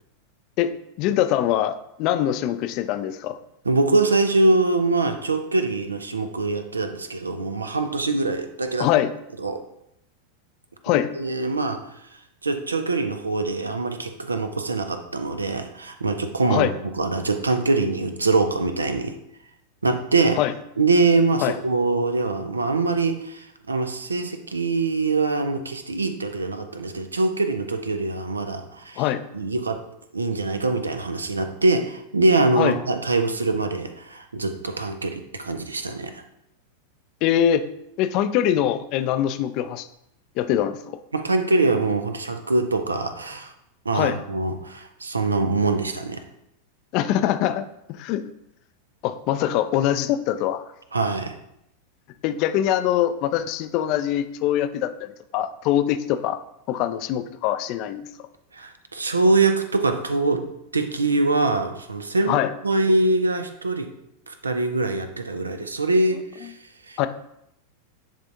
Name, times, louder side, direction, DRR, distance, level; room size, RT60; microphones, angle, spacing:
voice 1, 1.0-3.4 8.8-9.1 10.8-11.1 16.5-16.7 20.4-20.5 21.4-21.5 29.0-29.2 32.6-32.7 37.2-37.7 38.0-39.9 40.4-40.8 43.9-44.2 46.9-48.2 49.0-50.6 52.2-56.4 56.7-58.0 62.3-62.5 67.0-67.1, left 11 dB, 40° left, 11 dB, 0.4 m, -23 dB
voice 2, 3.6-8.9 9.4-9.6 10.9-11.8 12.4-19.1 19.8-20.4 20.8-29.0 29.3-29.8 30.1-36.2 41.1-43.5 43.8-46.2 50.9-51.3 58.5-60.5 60.7-62.4 62.6-63.9 64.3-66.5 66.9-67.1, right 3 dB, 75° right, 7 dB, 0.6 m, -23 dB
10.0 x 3.5 x 2.7 m, 0.80 s
figure-of-eight pair, 90°, 0 cm